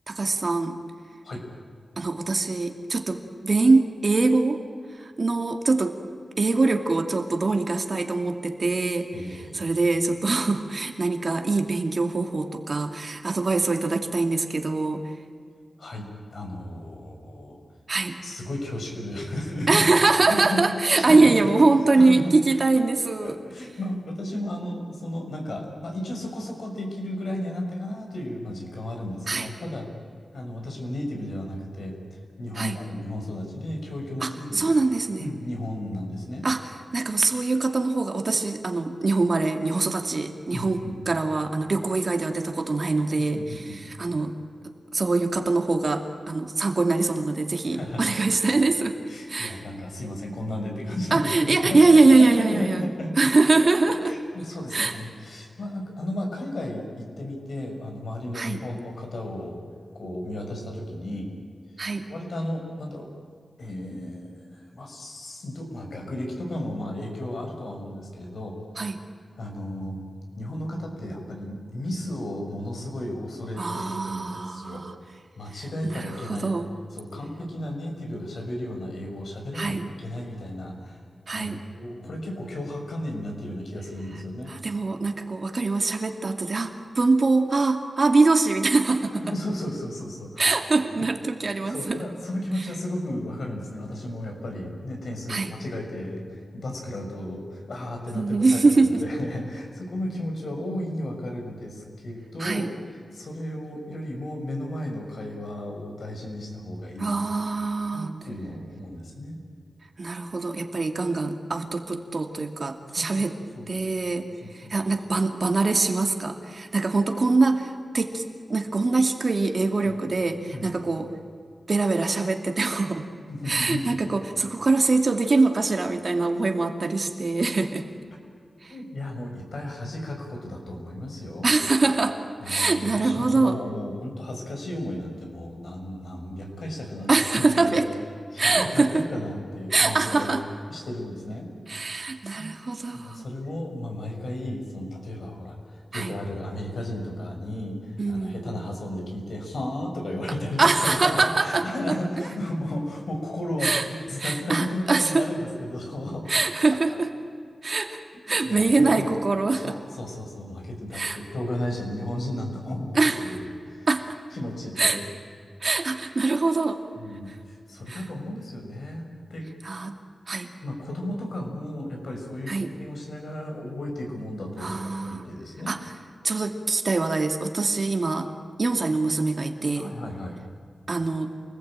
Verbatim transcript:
たかしさん、はい。あの、私、ちょっと、勉、英語の、ちょっと、英語力をちょっとどうにかしたいと思ってて、えそれで、ちょっと何かいい勉強方法とか、アドバイスをいただきたいんですけど、はい。あのはい。ーすごい恐縮あ、いやいや、もう本当に聞きたいんです。まあ、私もあの、その、なんか、まあ、一応そこそこできるぐらいにはなったかなという、まあ、実感はあるんですが、はい。ただ、あの、私もネイティブではなくて、日本生まれ、はい。日本育ちで、教育も全あ、そう部、なんですね。うん、日本なんですね。あ、なんかそういう方の方が、私、あの、日本生まれ、日本育ち、日本うんうんからは、あの、旅行以外では出たことないので、うんうん。あの、そういう方の方が、あの、参考になりそうなので、ぜひ、お願いしたいです。いや、なんかすいません、こんなんでって感じなあ、んですけど。いや、いやいやいやいやいやいやいや。でそうですね。まあ、なんか、あの、まあ、海外行ってみて、あの、周りのはい。日本の方を、こう、見渡したときに、はい。割とあの、なんだろう、えー、まあ、すどまあ、学歴とかも、まあ、影響はあるとは思うんですけれど、はい。あの、日本の方ってやっぱりミスをものすごい恐れてるんですよ。あ間違えあ、なるたらいけない。ほど。そう、完璧なネイティブが喋るような英語を喋らなはい。いといけないみたいな、あの、はい。これ結構強迫観念になっているような気がするんですよね。あでも、なんかこう、わかります。喋った後で、あ、文法、あ、あ、美動詞みたいそうそうそうそうそう。な、なる時ありまそう、す。ただその気持ちはすごくわかるんですね。私もやっぱりね、点数はい。間違えて罰食らうと、あーってなってるタイプなのでそこの気持ちは大いにわかるんですけど、はい。それをよりも目の前の会話を大事にした方がいいかなっあていうのを思うんですね。あ、なるほど。やっぱりガンガンアウトプットというか、そうそう喋っそうそう。て、そうそう。いや、なんかば離れしますか？なんか本当こんな、てき、なんかこんな低い英語力で、なんかうんこう、ベラベラ喋っててもなんかこう、そこから成長できるのかしらみたいな思いもあったりしていや、もういっぱい恥かくことだと思いますよ。あの、なる私もほど。もう本当恥ずかしい思いなんてもう何、何百回したかなっていうぐらい、ひゃっかい超えてるかなっていう感じがしてるんですね。なるほど。ただそれも、まあ、毎回その例えばほらよはい。くあるアメリカ人とかにあの下うん。手な発音で聞いて「はあ」とか言われたりとかもう、もう心はズタズタに震えそうになるんですけどいやめげないも心。うそうそうそうそう、負けてたって東海大臣の日本人なんだもんっていう気持ちで、なるほど。うん、それだと思うんですよね。で、あ、はい。まあ、子供とかもやっぱりそういうはい。経験をしながら覚えていくもんだと思っていてですね。ああ、ちょうど聞きたい話題です。私今、よんさいの娘がいて、はいはいはい。あの、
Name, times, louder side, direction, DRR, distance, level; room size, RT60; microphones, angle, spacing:
voice 1, 0.1-0.8 2.0-4.6 5.0-6.0 6.4-15.0 17.9-18.2 19.7-23.4 29.3-29.5 32.5-32.8 34.2-35.3 36.4-36.6 36.9-40.8 41.1-44.3 44.9-49.0 49.3-49.6 51.1-52.9 53.2-54.1 54.7-55.0 58.3-58.6 61.8-62.1 68.8-69.0 73.6-74.9 75.8-76.7 79.6-79.9 81.3-81.6 84.5-89.2 90.4-92.0 95.3-95.5 98.1-99.0 102.4-102.7 107.0-108.1 110.0-113.4 113.7-118.2 118.5-121.1 121.7-123.1 123.5-127.9 128.6-128.7 131.4-133.6 137.1-137.9 138.4-139.0 139.7-140.4 141.7-143.2 145.9-146.1 148.0-148.6 150.6-152.0 153.6-153.8 154.2-155.3 156.3-157.1 157.6-158.0 158.3-159.7 160.9-161.2 162.9-163.2 163.9-164.1 164.8-165.0 165.6-166.8 167.9-168.0 169.6-169.9 170.3-170.5 172.5-172.7 174.6-175.2 175.7-175.8 176.2-178.3 178.6-179.9 180.9-181.3, right 3 dB, 45° right, 5 dB, 2.5 m, -23 dB
voice 2, 9.1-9.6 15.8-17.6 18.2-19.9 20.3-21.6 21.9-22.3 23.2-29.9 30.3-34.8 35.2-36.5 40.5-41.0 43.1-43.8 47.6-48.1 49.0-53.3 53.8-59.6 59.9-61.3 62.0-63.1 63.6-68.6 69.4-70.0 70.4-74.8 75.4-76.5 76.9-81.0 81.3-84.5 89.1-90.5 90.9-91.1 91.7-102.7 103.1-107.2 107.9-109.4 112.9-113.1 113.5-113.7 114.4-114.7 119.8-119.9 120.5-120.7 123.3-124.0 128.7-131.5 132.4-137.1 137.4-137.8 138.3-140.4 140.7-141.8 142.3-142.5 142.9-156.3 158.4-159.2 159.5-163.9 164.3-165.1 167.0-169.0 169.3-169.5 170.6-175.7 179.8-180.4, left 1 dB, 70° left, 2 dB, 6.4 m, -34 dB
28.5 x 20.5 x 9.0 m, 2.2 s
wide cardioid pair, 130°, 0 cm